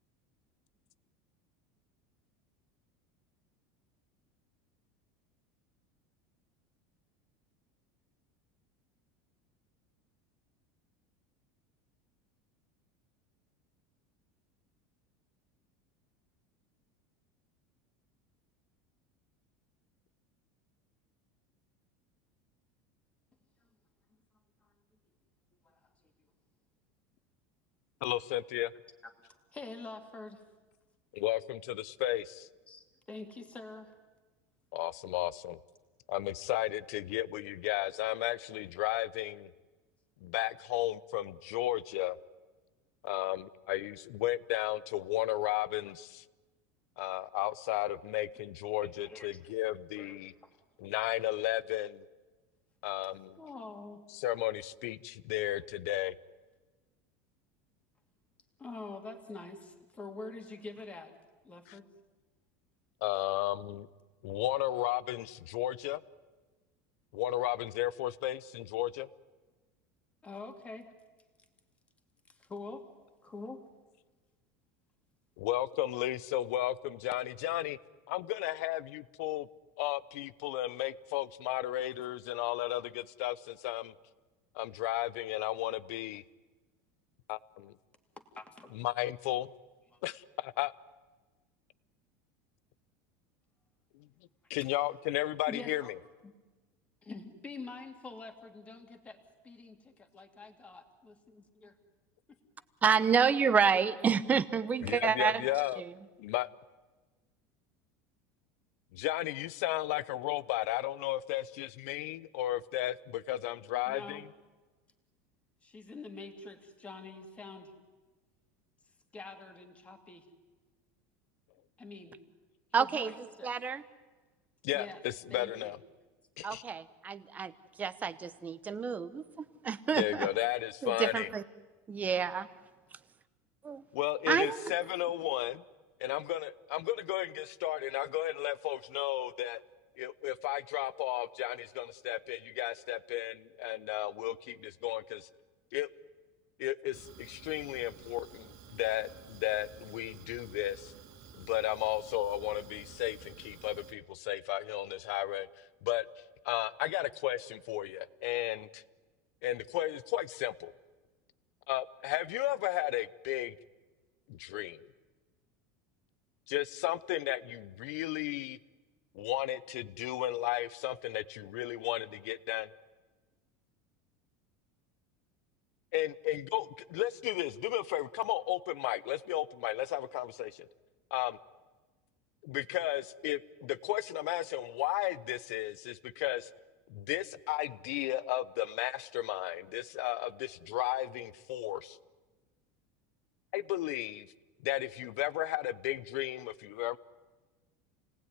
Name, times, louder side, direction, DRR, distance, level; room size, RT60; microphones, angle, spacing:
voice 1, 28.0-28.7 31.1-32.5 34.7-35.6 36.1-39.5 40.2-42.2 43.0-46.2 47.0-50.3 50.8-52.0 52.8-53.4 54.1-56.1 63.0-63.9 64.2-66.0 67.1-69.1 75.4-77.8 78.1-79.5 79.8-83.9 84.5-86.2 87.3-87.7 88.7-89.5 90.0-90.7 94.5-96.0 104.8-105.8 106.2-106.5 108.9-114.3 124.6-125.8 126.4-126.6 130.0-131.3 133.9-135.6 136.0-139.6 140.0-145.3 145.7-145.9 146.6-150.9 151.4-155.5 155.8-156.0 156.4-158.8 159.4-160.7 161.7-163.5 164.3-164.8 166.5-168.6 169.1-172.7 175.9-180.7 181.1-181.4 182.4-186.5 186.9-192.0 193.5-194.3 194.6-197.0, left 16 dB, 70° left, 19 dB, 0.8 m, -34 dB
voice 2, 29.5-30.4 32.7-33.9 48.8-49.3 50.0-50.5 53.4-54.0 55.5-55.6 58.6-61.2 61.4-61.9 70.2-70.9 72.3-72.8 73.2-73.6 88.2-88.8 94.6-94.7 95.5-95.9 96.2-96.3 97.0-101.8 102.3-102.4 113.9-114.3 115.6-117.7 119.1-120.3 121.8-122.2 122.7-123.6 124.7-125.0 125.3-125.7, left 3 dB, 15° left, 5 dB, 2.5 m, -46 dB
voice 3, 102.8-105.4 105.8-105.9 122.7-123.1 123.4-123.8 126.4-130.3 130.8-131.4 131.9-132.5 133.6-133.8 134.3-134.7, right 6 dB, 20° right, 14 dB, 0.9 m, -29 dB
Fire, 146.9-153.9, right 7 dB, 55° right, 2.3 m, -53 dB
29.0 x 19.0 x 9.6 m, 1.3 s
supercardioid pair, 150°, 8 cm